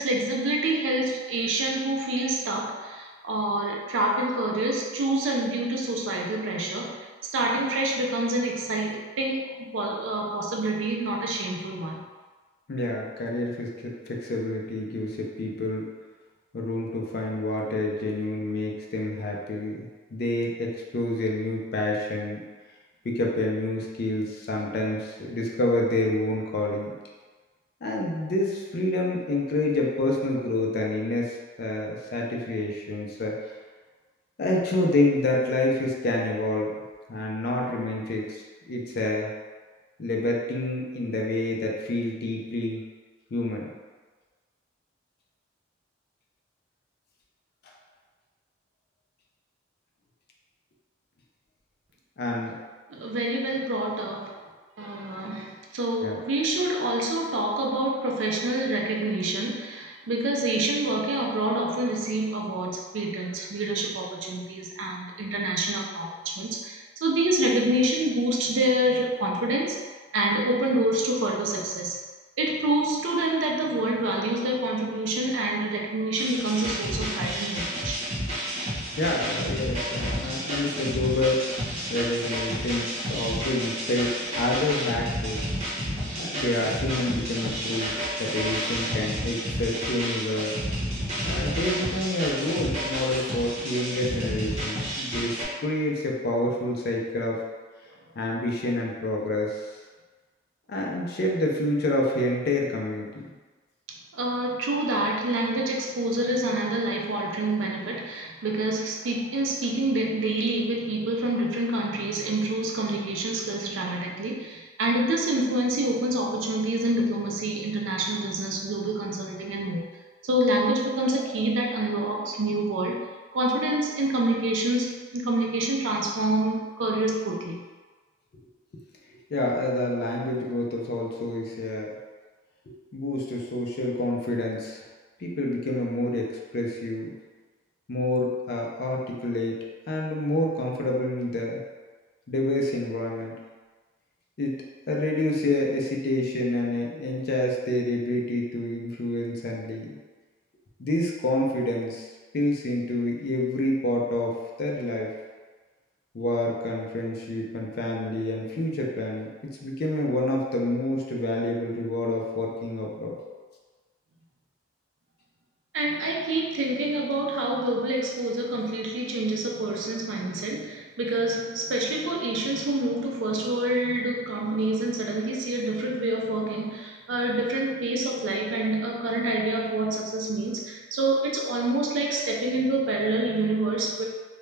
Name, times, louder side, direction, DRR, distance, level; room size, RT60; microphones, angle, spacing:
voice 1, 0.0-7.1 7.3-12.0 52.9-54.4 54.8-69.8 70.1-72.0 72.4-78.0 104.1-119.9 120.2-127.6 165.7-184.0, right 1 dB, 90° right, 0 dB, 0.4 m, -27 dB
voice 2, 12.7-15.9 16.5-22.4 23.0-26.9 27.8-33.3 34.4-36.7 37.1-39.3 40.0-42.8 43.3-43.7 52.2-52.6 56.0-56.2 79.0-81.4 81.9-85.4 86.2-90.6 91.2-97.4 98.2-99.7 100.7-103.1 129.3-131.9 132.7-134.8 135.2-137.1 137.9-139.6 139.9-141.6 142.3-143.3 144.4-144.6 144.9-150.0 150.8-152.1 152.3-154.3 154.6-155.1 156.1-159.3 159.6-163.2, left 1 dB, 55° left, -1 dB, 0.4 m, -28 dB
sound 1, 76.2-95.4, equal, 35° right, 0.7 m, -31 dB
2.3 x 2.1 x 3.1 m, 1.3 s
head